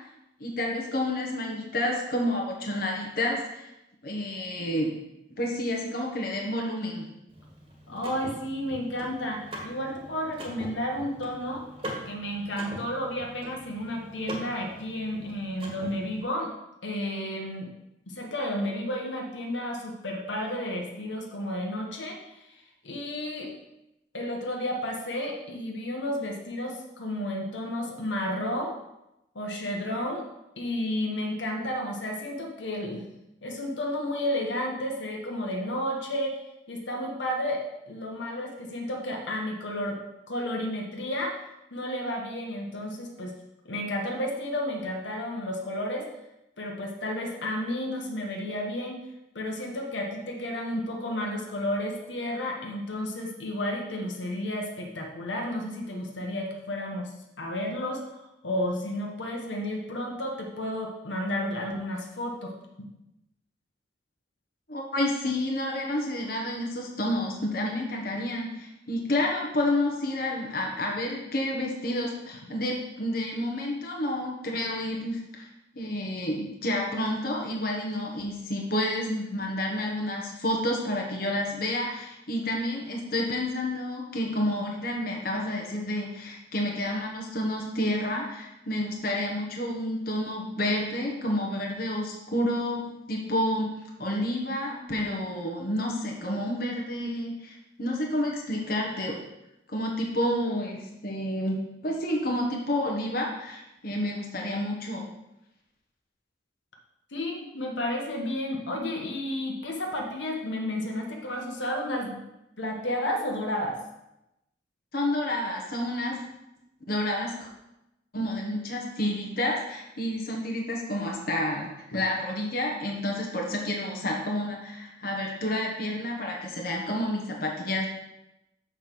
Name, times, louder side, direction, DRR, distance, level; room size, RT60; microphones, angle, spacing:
voice 1, 0.4-3.7 4.0-4.9 5.4-7.1 64.7-75.5 75.7-99.2 99.7-105.0 114.9-116.2 116.9-117.5 118.1-127.9, left 1 dB, 55° left, -1 dB, 1.4 m, -30 dB
Car / Mechanisms, 7.3-16.2, equal, 30° right, 1.8 m, -42 dB
voice 2, 7.9-11.6 12.0-16.5 16.8-17.7 18.1-22.5 22.8-23.5 24.1-28.8 29.3-30.3 30.6-33.0 33.4-36.4 36.7-40.0 40.3-41.4 41.7-43.4 43.6-46.1 46.6-49.0 49.3-57.1 57.4-58.0 58.4-62.5 107.1-112.2 112.6-113.8 121.9-122.0, left 1 dB, 80° left, 0 dB, 1.4 m, -32 dB
7.0 x 5.4 x 6.0 m, 0.90 s
head